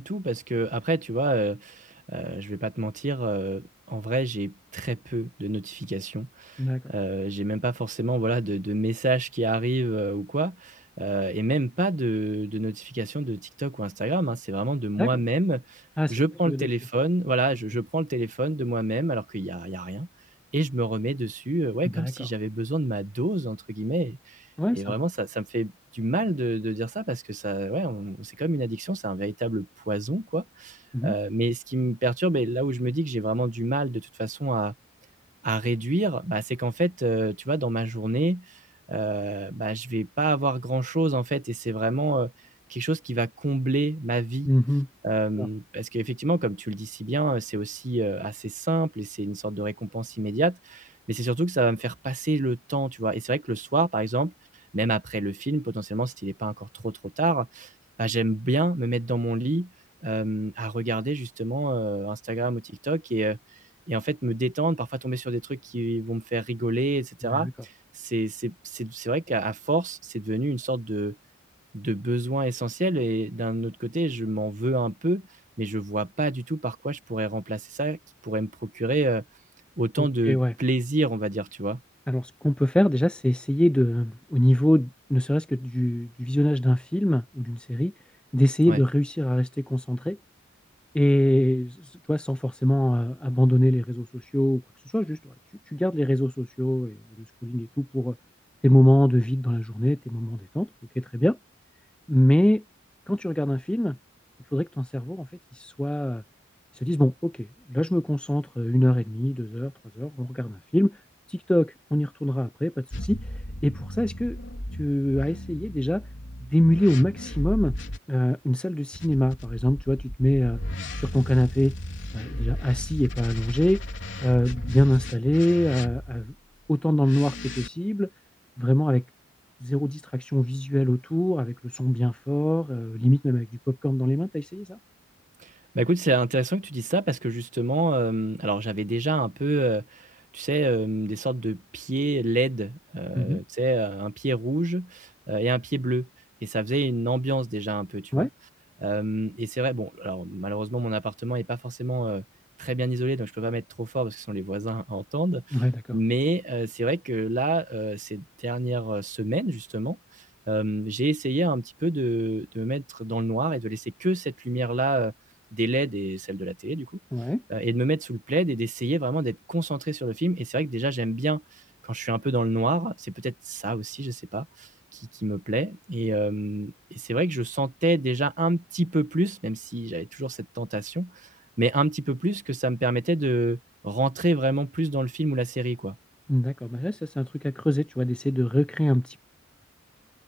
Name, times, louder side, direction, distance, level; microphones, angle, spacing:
voice 1, 0.0-15.8 16.1-20.1 20.5-24.4 24.7-34.7 35.4-38.4 38.9-42.3 42.7-44.5 45.0-54.3 54.7-57.7 58.0-59.7 60.0-63.4 63.9-67.7 68.0-71.2 71.7-75.2 75.6-78.0 78.2-79.2 79.8-81.8 88.7-88.8 135.4-140.1 140.3-146.1 146.4-148.3 148.8-152.2 152.6-155.6 155.9-160.0 160.5-165.1 165.5-166.9 167.5-171.4 171.8-181.1 181.6-185.9, right 2 dB, 40° right, 1.5 m, -27 dB
voice 2, 24.6-24.9 30.9-31.1 44.5-44.9 45.4-45.5 67.4-67.5 80.0-80.5 82.1-87.9 88.3-90.2 90.9-94.6 94.9-95.3 95.7-97.0 97.4-98.2 98.6-100.7 101.0-101.4 102.1-102.6 103.1-104.0 104.5-105.3 105.5-106.2 106.7-111.0 111.3-114.4 114.8-116.0 116.4-117.7 118.1-120.6 121.0-121.7 122.1-123.8 124.2-126.3 126.7-128.1 128.6-129.0 129.6-134.8 143.1-143.4 148.1-148.3 155.5-155.8 167.1-167.4 186.3-189.2, equal, 5° left, 0.3 m, -24 dB
sound 1, 112.9-118.0 118.9-126.3 127.0-127.7, left 1 dB, 65° left, 4.0 m, -34 dB
head